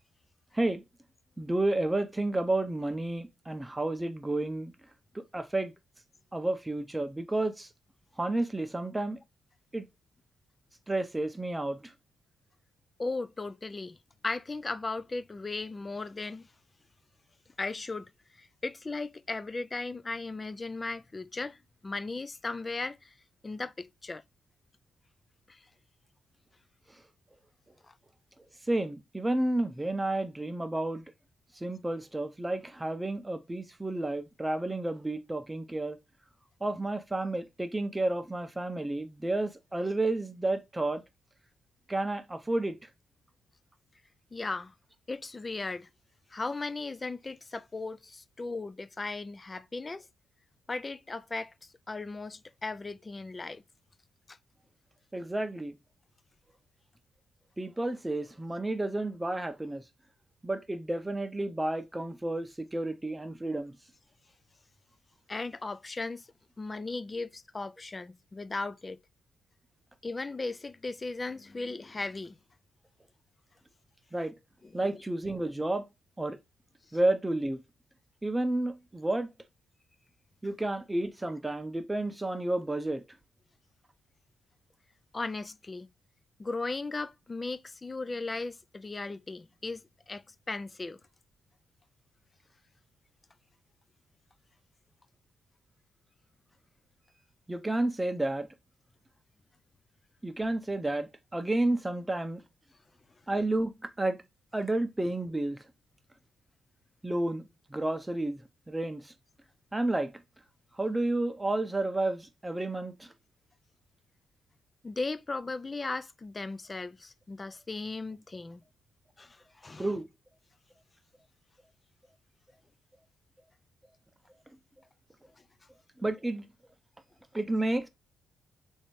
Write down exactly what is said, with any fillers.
Hey, do you ever think about money and how is it going to affect our future? Because honestly, sometimes it stresses me out. Oh, totally. I think about it way more than I should. It's like every time I imagine my future, money is somewhere in the picture. Same, even when I dream about simple stuff like having a peaceful life, traveling a bit, taking care of my family, taking care of my family, there's always that thought, can I afford it? Yeah, it's weird. How money isn't it supposed to define happiness, but it affects almost everything in life. Exactly. People says money doesn't buy happiness, but it definitely buy comfort, security and freedoms. And options, money gives options. Without it, even basic decisions feel heavy. Right. Like choosing a job or where to live. Even what you can eat sometime depends on your budget. Honestly, growing up makes you realize reality is expensive. You can say that you can say that again sometime I look at adult paying bills, loan, groceries, rents. I'm like, how do you all survive every month? They probably ask themselves the same thing. True. But it it makes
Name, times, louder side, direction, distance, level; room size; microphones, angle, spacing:
voice 1, 1.4-4.7 5.1-5.7 6.3-7.7 8.2-9.2 9.7-9.9 10.9-11.9 28.7-31.0 31.6-36.0 36.6-41.0 41.9-42.8 55.1-55.7 57.6-59.8 60.4-63.7 74.1-74.3 74.7-75.9 76.2-76.4 76.9-77.6 78.2-79.3 80.4-83.0 97.5-98.5 100.2-102.4 103.3-104.2 104.5-105.6 107.0-107.4 107.7-108.4 108.7-109.0 109.7-110.1 110.8-113.1 119.8-120.1 126.0-126.5 127.3-127.9, right 2 dB, 15° right, 0.6 m, -31 dB
voice 2, 13.0-14.0 14.2-16.5 17.6-18.1 18.4-23.1 23.4-24.2 25.5-25.6 27.9-28.0 44.3-44.7 45.1-45.9 46.3-50.0 50.7-51.5 51.9-53.6 54.3-54.4 65.3-66.3 66.6-69.0 70.0-72.4 74.6-74.8 85.1-85.9 86.4-91.0 114.8-118.6 119.2-119.9, left 3 dB, 30° left, 0.3 m, -37 dB
3.2 x 2.7 x 3.0 m
supercardioid pair, 65°, 0 cm